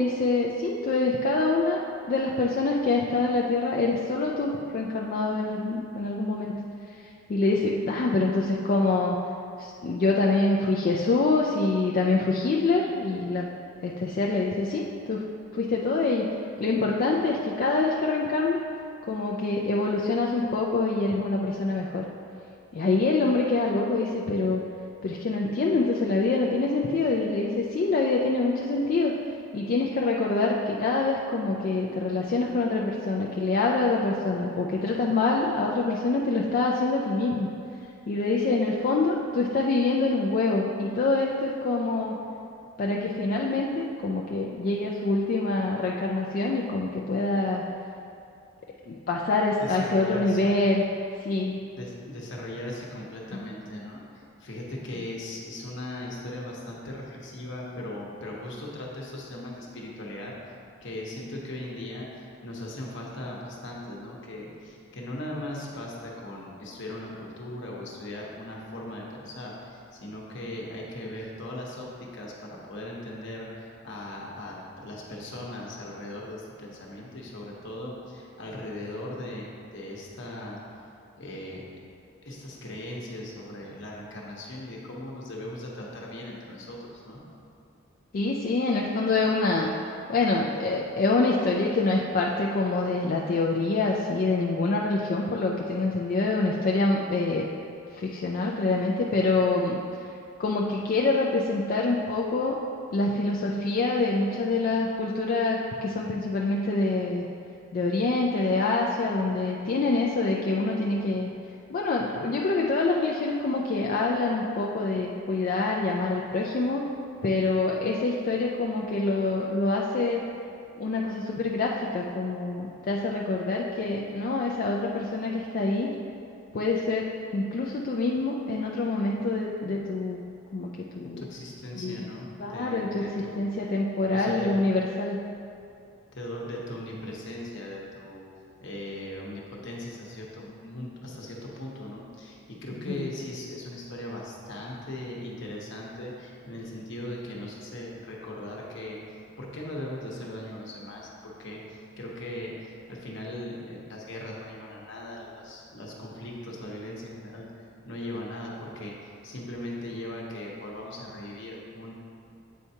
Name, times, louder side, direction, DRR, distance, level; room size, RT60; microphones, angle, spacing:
voice 1, 0.0-1.8 2.1-6.5 7.3-9.2 9.6-13.5 13.8-15.2 15.5-16.3 16.6-18.6 19.1-22.0 22.7-24.6 25.0-29.1 29.5-37.5 38.1-42.2 42.8-47.6 48.9-50.8 51.2-51.6 53.3-53.4 88.1-89.7 90.1-97.5 97.9-99.8 100.4-102.6 102.9-107.2 107.7-111.3 111.7-116.8 117.2-120.2 120.8-125.9 126.5-130.2 130.5-130.7 131.0-131.2 131.8-132.0 132.4-133.1 133.4-135.2 142.9-143.1, left 3 dB, 45° left, -2 dB, 0.3 m, -25 dB
voice 2, 49.6-50.6 51.7-60.3 60.8-80.6 81.2-81.7 82.2-87.2 131.0-133.4 134.1-134.5 136.1-138.2 138.6-149.0 149.4-157.4 157.9-161.9, left 1 dB, 65° left, -3 dB, 1.0 m, -38 dB
8.2 x 4.4 x 2.8 m, 2.6 s
head